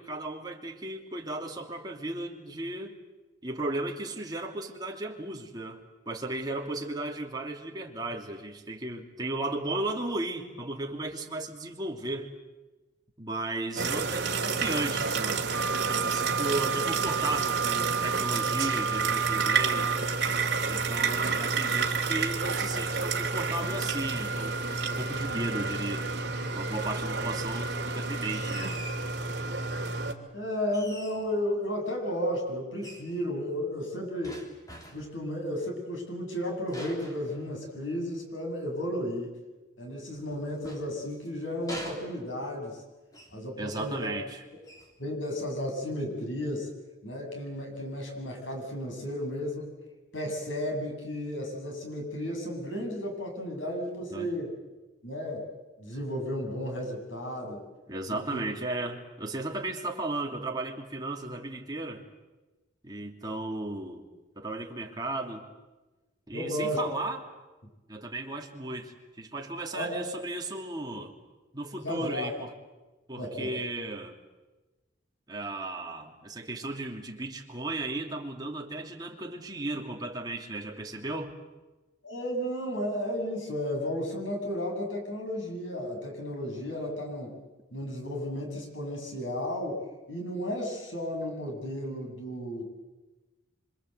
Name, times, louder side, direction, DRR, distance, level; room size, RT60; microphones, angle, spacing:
voice 1, 0.0-3.0 3.4-12.3 13.2-15.4 15.9-20.0 20.7-26.1 26.5-28.8 43.6-44.4 54.1-54.3 57.9-62.0 62.8-64.1 64.3-65.5 66.3-67.3 67.9-71.1 71.5-72.5 73.1-74.2 75.3-81.3, right 2 dB, 20° right, 0 dB, 2.9 m, -35 dB
faucet on and then off, 13.8-30.1, right 4 dB, 60° right, 2.6 m, -30 dB
Wind instrument woodwind instrument, 15.5-20.0, right 7 dB, 85° right, 1.3 m, -31 dB
sound 1, 28.3-29.1 30.7-31.4 32.8-33.1 34.2-35.2 36.7-37.9 40.1-41.3 41.7-42.6 43.1-43.4 43.7-44.0 44.6-45.0, equal, 20° left, 3.6 m, -45 dB
voice 2, 30.3-34.4 34.9-39.3 39.8-42.8 43.3-44.1 45.0-46.7 47.0-49.7 50.1-54.5 55.0-55.5 55.8-57.6 58.1-58.4 66.3-66.8 69.7-70.1 71.8-72.3 73.2-73.5 82.0-87.4 87.7-89.8 90.1-92.6, equal, 85° left, 2 dB, 7.8 m, -33 dB
26.5 x 26.0 x 8.1 m, 1.2 s
head